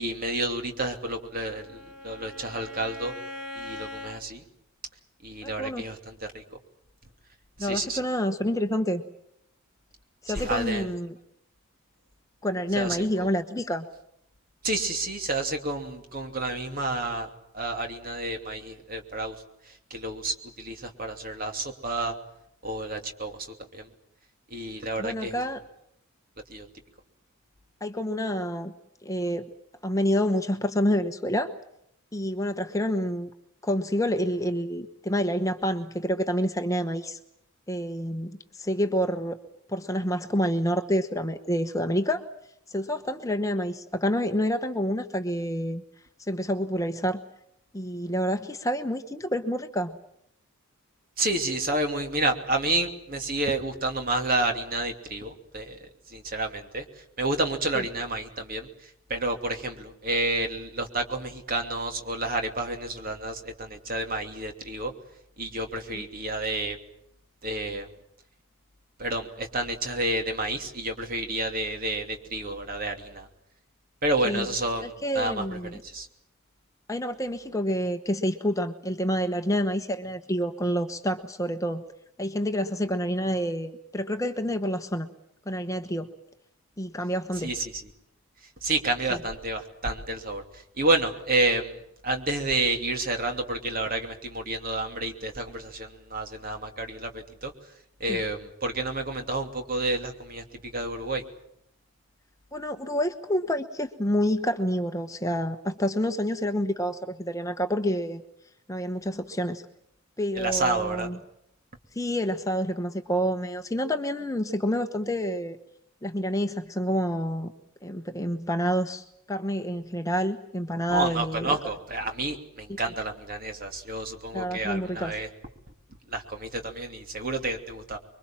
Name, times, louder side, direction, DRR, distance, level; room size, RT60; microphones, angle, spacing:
voice 1, 0.0-3.1 3.5-4.4 5.2-6.4 7.6-8.0 10.3-10.8 12.7-13.0 14.6-17.3 17.5-19.4 19.7-22.1 22.6-23.4 23.7-23.9 24.5-25.4 26.5-26.7 51.2-56.8 57.2-58.7 59.1-64.9 65.4-66.8 67.4-67.9 69.0-73.3 74.0-75.4 75.7-76.1 87.4-87.8 88.6-97.5 98.0-100.4 100.7-101.2 110.4-111.1 120.9-125.3 126.1-128.0, right 2 dB, 45° right, 5 dB, 2.9 m, -30 dB
Bowed string instrument, 1.1-4.3, left 1 dB, 5° right, 2.2 m, -41 dB
voice 2, 5.4-5.8 7.6-9.0 10.2-11.1 12.4-13.9 25.0-25.6 27.8-28.7 29.0-29.5 29.8-31.5 32.1-33.3 33.6-37.2 37.7-39.4 39.7-42.2 42.7-45.8 46.3-47.2 47.7-50.0 57.7-57.8 65.9-66.0 74.2-74.5 74.8-75.8 76.9-81.8 82.2-85.1 85.5-86.1 86.8-87.5 98.1-98.2 102.5-108.2 108.7-109.6 110.2-111.2 111.9-115.6 116.0-117.5 117.8-121.6 122.7-122.8 124.3-125.1, equal, 15° left, 6 dB, 1.0 m, -28 dB
25.5 x 23.5 x 7.4 m, 0.77 s
head